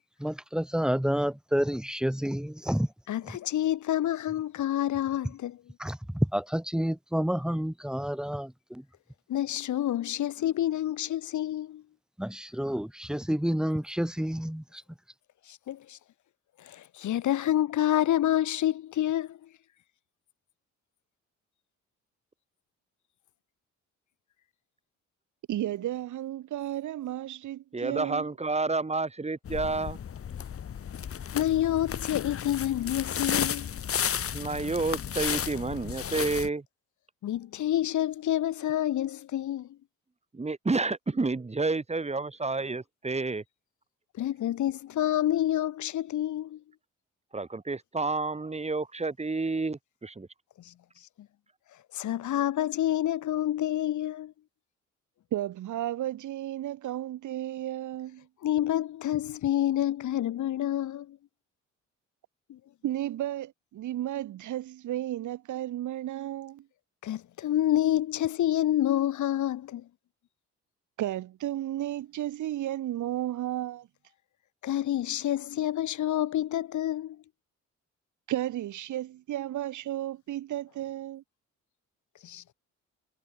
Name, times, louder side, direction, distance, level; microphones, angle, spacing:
voice 1, 0.2-2.9 5.8-8.8 12.2-14.8, equal, ahead, 3.7 m, -29 dB
voice 2, 3.1-5.6 9.3-11.8 15.5-16.0 16.6-19.5 31.3-33.7 37.2-39.8 44.2-46.6 50.6-50.7 51.2-51.3 51.9-54.3 58.4-61.2 62.5-62.6 67.0-69.9 74.6-77.2 82.2-82.5, left 12 dB, 75° left, 3.6 m, -28 dB
voice 3, 25.5-28.2 55.3-58.3 62.8-66.7 71.0-73.9 78.3-81.2, right 13 dB, 75° right, 3.0 m, -33 dB
voice 4, 27.7-30.0 34.3-36.6 40.3-43.4 47.3-50.3, right 3 dB, 20° right, 4.1 m, -30 dB
sound 1, 29.5-36.5, left 8 dB, 50° left, 1.6 m, -33 dB
cardioid pair, 90°, 30 cm